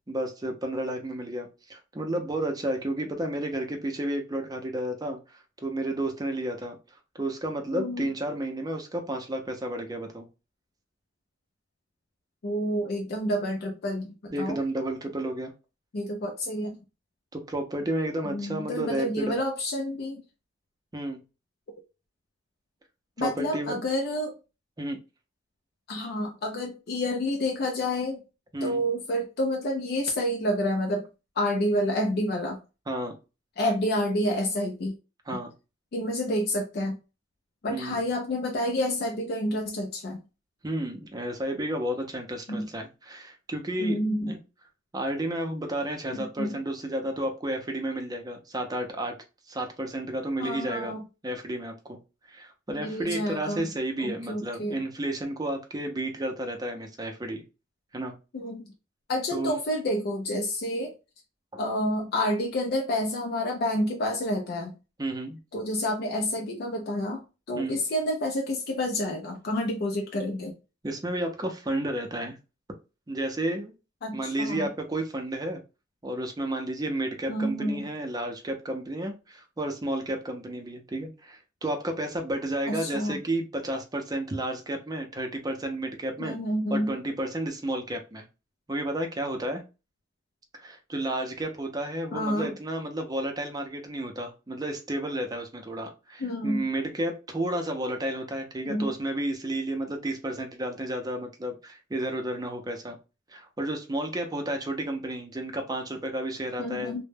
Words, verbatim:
बस पंद्रह लाख में मिल गया। तो मतलब बहुत अच्छा है, क्योंकि पता है मेरे घर के पीछे भी एक प्लॉट खाली डाला था, तो मेरे दोस्त ने लिया था। तो उसका मतलब हम्म। तीन चार महीने में उसका पांच लाख पैसा बढ़ गया, बताओ। ओ, एकदम डबल ट्रिपल। बताओ। एकदम डबल ट्रिपल हो गया। ये तो बहुत सही है। तो प्रॉपर्टी में एकदम अच्छा हम्म, तो मतलब मतलब ये रैपिड। वाला ऑप्शन भी, हम्म। प्रॉपर्टी मतलब में। अगर, हम्म। हाँ अगर ईयरली देखा जाए तो हम्म। फिर तो मतलब ये सही लग रहा है, मतलब आरडी वाला, एफडी वाला, हाँ। एफडी आरडी या एसआईपी, हाँ। इनमें से देख सकते हैं। But hmm. हाई आपने बताया कि एसआईपी का इंटरेस्ट अच्छा है। हम्म एस आई पी का बहुत अच्छा इंटरेस्ट मिलता है, क्योंकि हम्म। आर डी में आपको बता रहे हैं छः सात परसेंट, उससे ज़्यादा तो आपको एफ डी में मिल जाएगा, सात आठ आठ सात परसेंट का तो मिल ही जाएगा हाँ, एफ डी में आपको। और मिल ही एफ डी एक तरह जाएगा। से सही भी है, ओके मतलब ओके। इन्फ्लेशन को आपके बीट करता रहता है हमेशा एफ डी, है ना। हम्म। अच्छा, तो तो फिर देखो जैसे आरडी के अंदर पैसा हमारा बैंक के पास रहता है, हम्म। हम्म। तो जैसे आपने एसआईपी का बताया, तो हम्म। इसके अंदर पैसा किसके पास जाएगा, कहाँ डिपॉजिट करेंगे? इसमें भी आपका फंड रहता है, जैसे मान अच्छा। लीजिए आपका कोई फंड है, और उसमें मान लीजिए मिड कैप हम्म कंपनी हम्म। है, लार्ज कैप कंपनी है, और स्मॉल कैप कंपनी भी है, ठीक है। तो आपका पैसा बट जाएगा, अच्छा। जैसे कि पचास परसेंट लार्ज कैप में, थर्टी परसेंट मिड कैप में, हम्म हम्म और हम्म। ट्वेंटी परसेंट स्मॉल कैप में। वो ये पता है क्या होता है, जो लार्ज कैप होता है वो मतलब हाँ। इतना मतलब वॉलेटाइल मार्केट नहीं होता, मतलब स्टेबल रहता है उसमें थोड़ा। हम्म मिड कैप थोड़ा सा वॉलेटाइल होता है, ठीक है, तो हम्म उसमें भी इसलिए मतलब तीस परसेंट ही डालते हैं ज़्यादा, मतलब इधर उधर ना हो पैसा। और जो स्मॉल कैप होता है, छोटी कंपनी जिनका पाँच रुपए का भी शेयर आता हम्म है, हम्म।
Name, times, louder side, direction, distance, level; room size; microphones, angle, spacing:
voice 1, 0.1-6.8 7.1-10.3 14.3-15.5 17.3-19.3 20.9-21.2 23.2-23.8 24.8-25.0 28.5-28.8 32.9-33.2 35.3-35.5 37.7-38.0 40.6-44.4 44.9-49.1 49.5-50.9 51.2-52.0 52.3-57.4 57.9-58.1 59.3-59.5 61.5-61.6 65.0-65.4 67.5-67.8 70.8-72.4 73.1-73.7 74.1-75.6 76.0-86.4 86.7-88.3 88.7-89.6 90.6-103.0 103.3-107.0, right 1 dB, 20° right, 0.4 m, -32 dB
voice 2, 7.7-8.1 12.4-14.6 15.9-16.8 18.2-20.2 23.2-24.3 25.9-28.2 28.6-31.0 31.4-32.6 33.6-34.9 35.9-37.0 37.6-40.2 42.5-42.6 43.8-44.3 46.1-46.6 50.4-51.0 52.8-53.7 54.0-54.8 58.3-58.7 59.1-60.9 61.6-64.7 65.5-70.5 74.0-74.7 77.3-77.8 82.7-83.2 86.2-86.9 92.1-92.5 96.2-96.6 98.6-98.9 106.6-107.0, left 1 dB, 55° left, 0.4 m, -29 dB
2.1 x 2.1 x 3.1 m
head